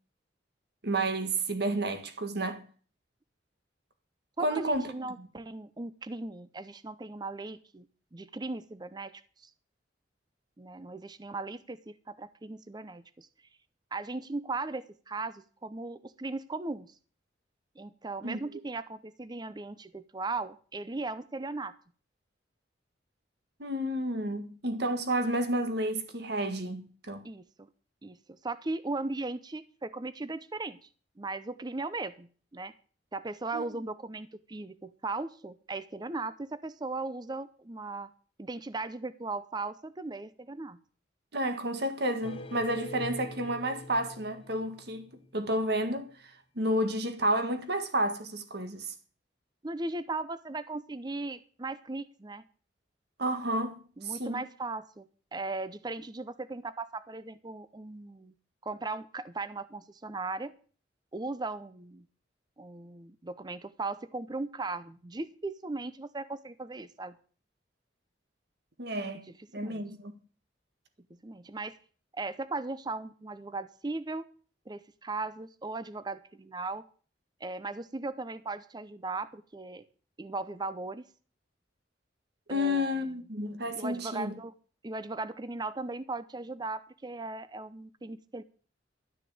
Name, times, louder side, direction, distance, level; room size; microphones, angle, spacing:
voice 1, 0.8-2.6 4.4-4.9 5.2-5.3 18.2-18.4 23.6-27.2 33.5-33.7 41.3-46.1 46.6-48.9 53.2-54.4 68.8-69.3 69.5-70.2 82.5-84.3, right 1 dB, 60° right, 1.8 m, -31 dB
voice 2, 4.4-9.5 10.6-13.3 13.9-16.9 17.8-21.7 27.2-27.7 28.0-28.2 28.4-30.9 31.2-32.7 33.1-38.1 38.4-40.8 49.6-52.4 54.0-55.1 55.3-58.3 58.6-60.5 61.1-62.1 62.6-67.2 69.6-69.8 71.1-71.7 72.1-74.2 74.7-76.8 77.4-79.9 80.2-81.0 82.5-83.0 83.7-84.5 84.8-88.4, right 3 dB, 20° right, 0.6 m, -37 dB
sound 1, 42.2-45.3, left 1 dB, 30° left, 0.8 m, -43 dB
12.5 x 6.4 x 8.6 m
head